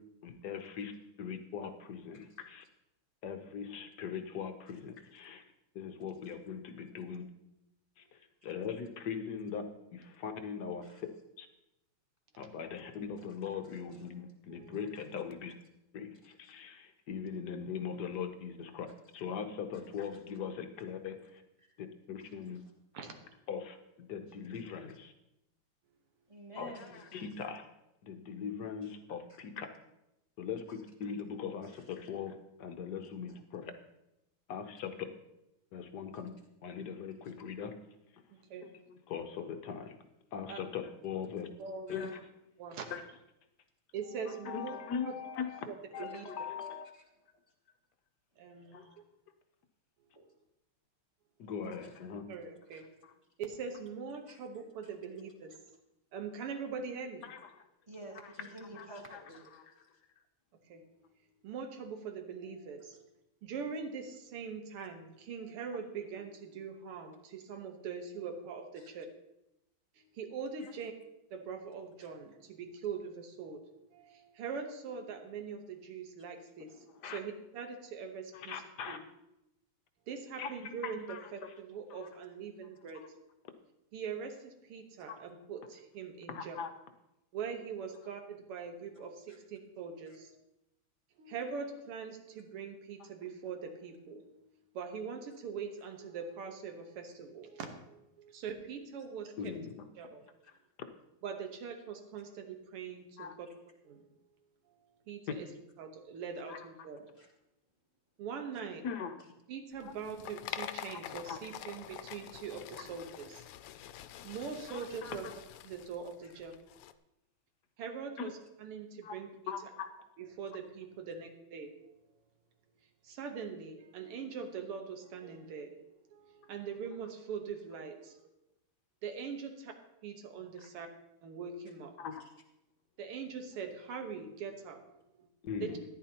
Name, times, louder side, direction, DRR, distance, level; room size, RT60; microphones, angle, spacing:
voice 1, 0.2-0.9 1.2-2.6 3.2-5.4 5.7-7.3 8.0-9.6 9.9-11.1 11.4-11.5 12.4-15.5 15.9-18.9 19.1-21.4 21.8-22.6 23.5-25.1 26.6-26.7 27.1-27.7 28.0-29.7 30.4-33.7 34.5-35.1 35.7-36.3 36.6-37.8 38.1-38.2 38.6-40.0 40.3-41.5 41.9-42.2 42.9-43.0 44.3-46.9 48.7-49.0 51.4-52.3 53.0-53.1 57.2-57.6 77.0-77.2 78.3-79.0 80.3-81.5 81.9-82.1 82.9-83.1 86.3-86.7 99.4-99.9 100.5-100.6 103.2-103.3 106.5-106.7 108.8-109.1 109.8-109.9 110.9-111.0 111.3-111.4 114.7-115.3 118.2-118.3 119.0-119.1 119.5-119.9 132.0-132.2 135.4-135.8, left 7 dB, 65° left, 6 dB, 1.1 m, -41 dB
voice 2, 13.6-14.0 14.7-15.0 16.2-16.5 18.9-19.1 21.6-21.7 22.2-22.7 24.9-25.0 26.3-27.3 28.8-28.9 29.3-29.4 30.7-30.8 31.6-32.0 36.1-36.5 37.2-37.3 41.9-42.1 42.9-43.0 46.9-47.1 47.5-47.6 50.1-50.3 51.8-52.0 52.7-52.8 54.2-54.4 54.8-54.9 55.5-55.6 57.9-60.0 68.7-68.9 70.6-70.8 72.0-72.1 89.3-89.4 90.1-90.2 103.4-103.6 107.1-107.3 109.2-109.3 113.2-113.3 116.2-116.4 130.6-130.7 132.2-132.3, right 1 dB, 15° right, 0 dB, 1.4 m, -54 dB
voice 3, 22.9-23.4 38.3-38.7 40.5-40.6 41.6-41.9 42.6-42.9 43.9-44.8 45.0-45.2 45.7-46.3 48.4-48.9 51.4-51.7 52.3-52.9 53.4-55.5 56.1-57.3 60.6-60.8 61.4-63.0 63.4-69.1 70.0-70.9 71.3-73.6 73.9-78.6 78.9-79.0 80.1-83.2 83.9-85.1 85.5-86.6 87.3-88.2 88.5-90.3 91.2-94.3 94.7-99.5 100.0-100.3 101.2-103.5 103.9-104.1 105.1-105.5 105.8-107.1 108.2-108.8 109.5-113.5 114.2-115.3 115.6-116.5 117.8-119.7 120.2-121.1 121.5-121.7 123.0-125.7 126.1-128.1 129.0-129.7 130.0-130.9 131.2-131.9 133.0-135.0 135.6-135.8, right 6 dB, 85° right, 5 dB, 2.1 m, -42 dB
sound 1, 109.7-116.9, left 12 dB, 85° left, 1.5 m, -46 dB
14.0 x 10.0 x 2.9 m, 0.88 s
omnidirectional pair, 2.4 m